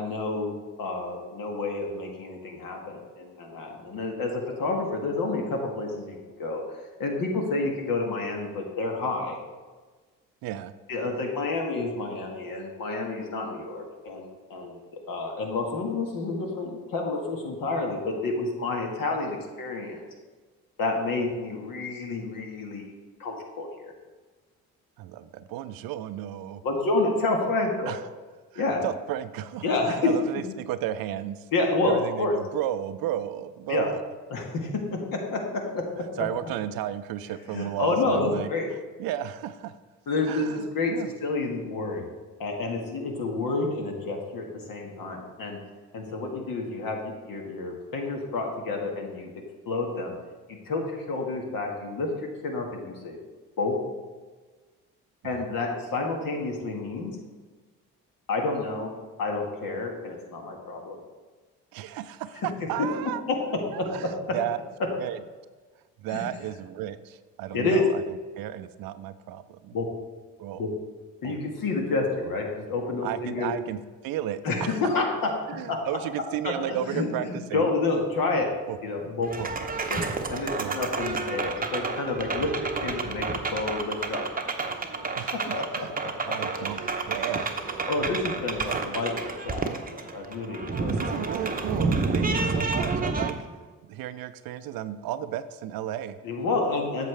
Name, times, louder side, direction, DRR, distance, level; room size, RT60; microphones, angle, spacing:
voice 1, 0.0-6.6 7.0-9.4 10.9-20.0 20.8-22.9 23.2-23.9 26.6-28.0 28.5-28.8 29.6-30.4 31.5-32.3 33.7-33.9 34.3-34.7 35.1-35.8 36.2-36.3 37.5-38.7 40.1-40.9 41.2-42.1 42.4-45.6 45.9-49.3 49.6-50.1 50.5-52.1 52.4-53.2 53.6-53.8 55.2-57.2 58.3-58.9 59.2-61.0 63.3-63.4 63.8-64.1 66.1-66.3 67.5-67.8 69.7-69.9 70.6-70.7 71.2-73.5 74.4-75.3 75.7-76.0 76.4-78.5 78.8-79.3 79.9-80.0 80.3-82.5 82.8-84.2 85.5-85.9 86.3-86.9 87.9-91.1 96.2-97.1, left 3 dB, 60° left, 1 dB, 1.6 m, -29 dB
voice 2, 10.4-10.7 25.0-26.6 27.9-28.0 28.5-31.4 31.8-34.0 36.2-38.5 39.0-39.7 40.2-41.1 55.3-55.5 61.7-63.2 63.7-64.6 65.0-65.2 66.0-69.8 70.4-70.6 71.2-71.4 73.0-74.8 75.5-77.7 78.7-78.8 79.4-79.5 80.6-80.8 85.2-85.9 86.3-87.5 88.7-89.0 90.9-93.3 93.8-96.2, right 11 dB, 60° right, 13 dB, 0.5 m, -33 dB
sound 1, 79.2-93.3, right 4 dB, 20° right, 0.8 m, -30 dB
8.2 x 6.6 x 3.3 m, 1.4 s
hypercardioid pair, 55°, 39 cm